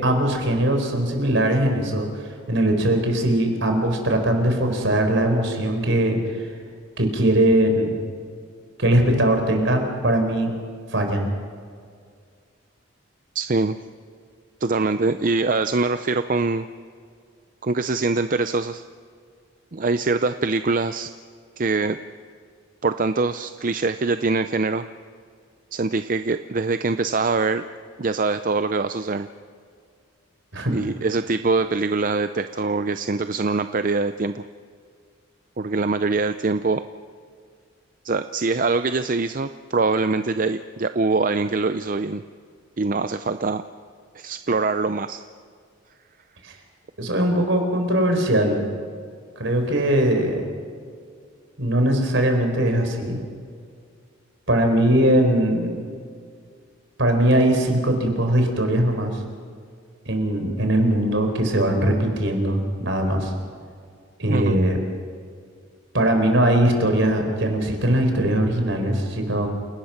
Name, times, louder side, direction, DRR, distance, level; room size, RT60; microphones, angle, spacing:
voice 1, 0.0-2.1 2.5-6.2 7.0-8.0 8.8-10.5 10.9-11.3 30.5-30.7 47.0-48.7 49.4-50.4 51.6-53.2 54.5-55.8 57.0-59.2 60.1-63.3 64.2-64.8 65.9-69.5, right 1 dB, 65° right, 4 dB, 4.4 m, -20 dB
voice 2, 13.3-13.8 14.6-16.7 17.6-18.8 19.7-21.1 21.6-22.0 22.8-24.9 25.7-27.6 28.0-29.3 30.7-34.4 35.6-36.8 38.0-42.2 42.8-43.6 44.1-45.2 64.3-64.6, right 3 dB, 40° right, 10 dB, 0.5 m, -23 dB
29.0 x 18.5 x 5.9 m, 2.1 s
head